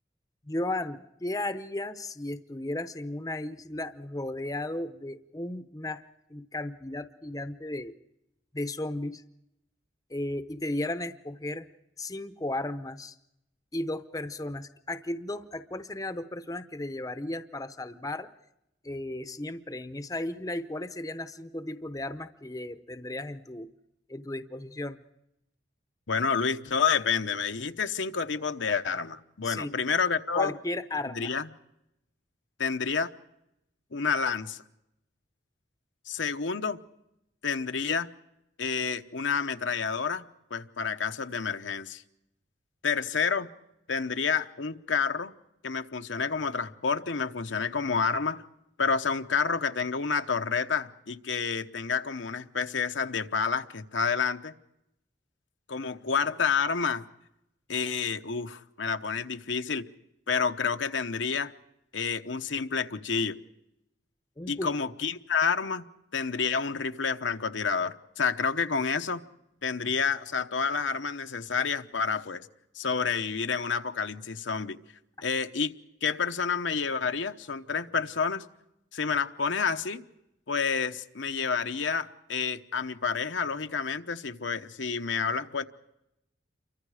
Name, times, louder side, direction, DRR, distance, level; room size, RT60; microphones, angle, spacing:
voice 1, 0.4-6.0 6.3-7.9 8.5-9.2 10.1-11.7 12.0-13.2 13.7-18.3 18.8-23.7 24.1-25.0 29.4-29.7 30.3-31.3 64.4-64.7, left 1 dB, 20° left, 10 dB, 0.7 m, -35 dB
voice 2, 26.1-30.5 31.1-31.5 32.6-33.1 33.9-34.6 36.1-36.8 37.4-38.1 38.6-40.2 40.5-42.0 42.8-43.5 43.9-45.3 45.6-48.4 48.8-54.5 55.7-57.0 57.7-59.9 60.3-61.5 61.9-63.4 64.5-65.8 66.1-69.2 69.6-72.5 72.7-74.8 75.2-75.7 76.0-78.4 78.9-80.0 80.5-85.6, left 5 dB, 80° left, 7 dB, 1.0 m, -29 dB
28.5 x 24.0 x 4.9 m, 0.85 s
head